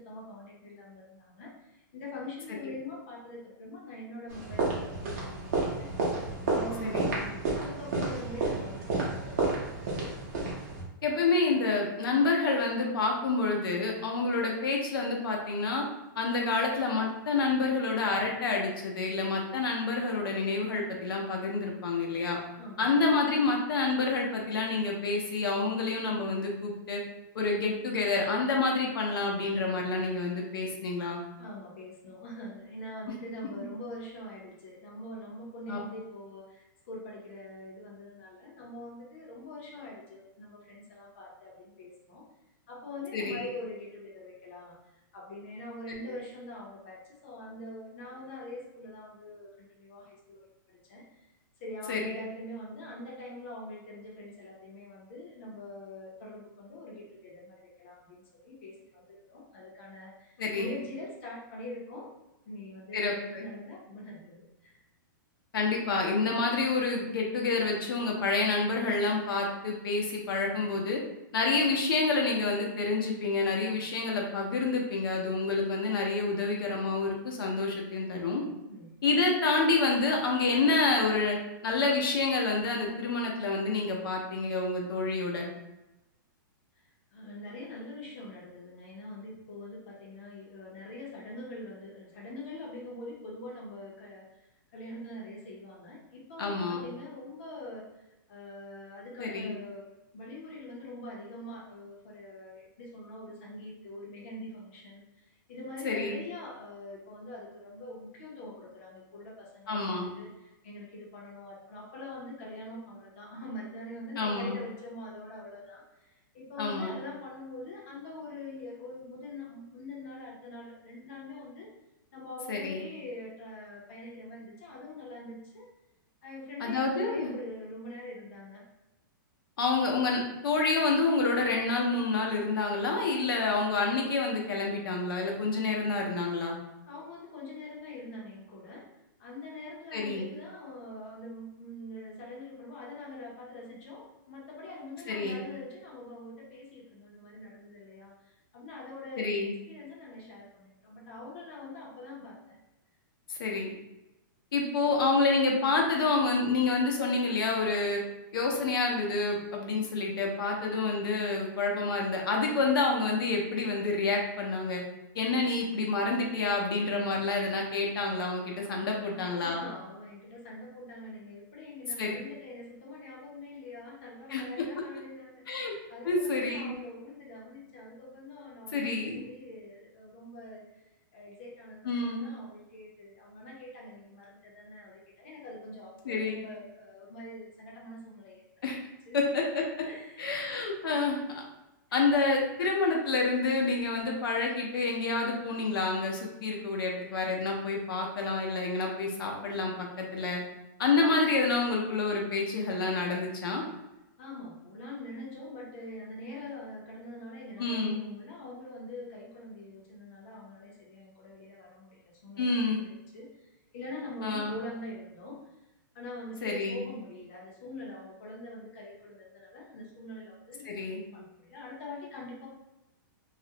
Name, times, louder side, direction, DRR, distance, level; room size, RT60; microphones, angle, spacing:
voice 1, 0.0-5.3 5.8-5.9 6.5-9.8 22.6-23.0 31.4-42.2 42.7-44.8 45.1-51.3 51.6-62.1 62.5-64.8 78.7-78.9 87.1-94.3 94.7-97.9 98.3-99.8 100.1-121.7 122.1-125.7 126.2-128.6 136.9-138.9 139.2-149.3 149.7-152.6 168.6-180.6 181.1-188.4 189.1-189.2 189.9-190.2 190.8-191.0 204.2-213.5 213.7-215.4 215.9-222.5, left 1 dB, 35° left, -4 dB, 0.6 m, -44 dB
sound 1, 4.3-10.8, right 3 dB, 45° right, 0.7 m, -31 dB
voice 2, 11.0-15.8 16.2-22.4 22.8-27.0 27.3-31.2 35.7-35.8 43.1-43.5 51.9-52.2 60.4-60.8 62.9-63.4 65.5-71.0 71.3-78.4 79.0-81.4 81.6-85.5 96.4-96.8 99.2-99.5 105.8-106.2 109.7-110.1 114.2-114.6 116.6-117.0 122.5-122.8 126.6-127.4 129.6-136.6 139.9-140.3 145.1-145.4 149.2-149.5 153.3-153.7 154.5-158.0 158.3-164.8 165.1-169.6 172.0-172.1 174.3-174.4 175.5-175.7 176.0-176.7 178.7-179.2 181.8-182.2 186.1-186.4 188.6-188.8 189.1-189.6 190.2-191.4 191.9-200.4 200.8-203.6 207.6-208.0 212.4-212.8 214.2-214.5 216.4-216.8 220.6-221.0, left 3 dB, 85° left, 0 dB, 0.6 m, -28 dB
2.4 x 2.0 x 2.7 m, 0.97 s
hypercardioid pair, 180°, 12 cm